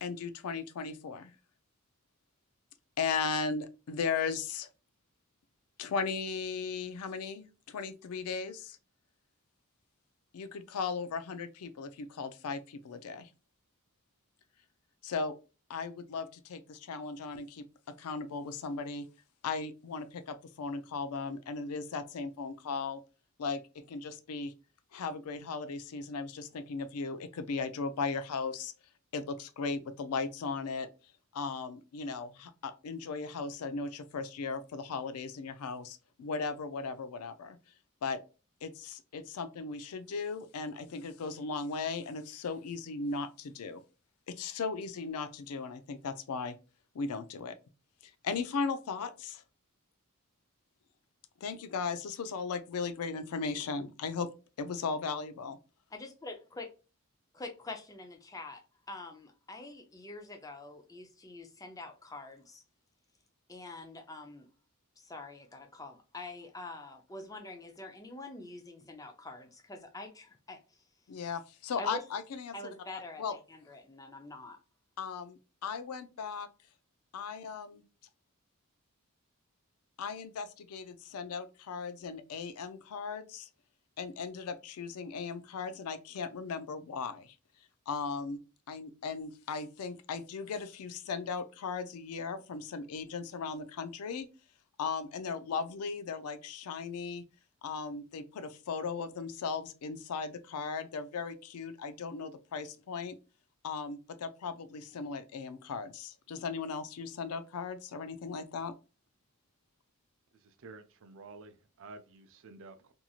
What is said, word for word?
and do twenty twenty-four. And there's twenty, how many? twenty-three days. You could call over one hundred people if you called five people a day. So I would love to take this challenge on and keep accountable with somebody. I want to pick up the phone and call them, and it is that same phone call. Like, it can just be, have a great holiday season. I was just thinking of you. It could be, I drove by your house. It looks great with the lights on it. Um, you know, uh, enjoy your house. I know it's your first year for the holidays in your house. Whatever, whatever, whatever. But it's it's something we should do, and I think it goes a long way, and it's so easy not to do. It's so easy not to do, and I think that's why we don't do it. Any final thoughts? Thank you, guys. This was all like really great information. I hope it was all valuable. I just put a quick, quick question in the chat. Um, I, years ago, used to use send out cards, and um, sorry, I got a call. I uh, was wondering, is there anyone using send out cards? Because I, I yeah. So I, was, I, I can answer. I was that. better well, at the handwritten, and I'm not. Um, I went back. I um. I investigated send out cards and A M cards, and ended up choosing A M cards, and I can't remember why. Um, I and I think I do get a few send out cards a year from some agents around the country, um, and they're lovely. They're like shiny. Um, they put a photo of themselves inside the card. They're very cute. I don't know the price point, um, but they're probably similar to A M cards. Does anyone else use send out cards or anything like that? This is Terrence from Raleigh. I've used send out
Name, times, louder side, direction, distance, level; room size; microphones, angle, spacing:
voice 1, 0.0-1.3 3.0-4.7 5.8-8.8 10.3-13.3 15.0-15.3 15.7-17.6 18.0-19.1 19.4-23.0 23.4-24.5 24.9-28.7 29.1-30.9 31.3-37.6 38.0-38.2 38.6-43.8 44.3-46.6 46.9-47.6 48.2-49.4 51.4-54.3 54.6-55.6 71.1-72.7 73.2-73.3 75.0-76.5 77.1-77.8 80.0-83.5 84.0-87.3 87.9-88.4 88.7-94.3 94.8-97.2 97.6-103.2 103.6-108.7, left 5 dB, 80° left, 0.4 m, -37 dB
voice 2, 55.9-56.7 57.3-58.6 58.9-62.6 63.5-64.5 65.0-70.6 71.8-72.0 72.5-74.6, left 2 dB, 15° left, 0.5 m, -45 dB
voice 3, 110.4-112.9, right 3 dB, 60° right, 0.4 m, -51 dB
2.9 x 2.6 x 2.3 m
head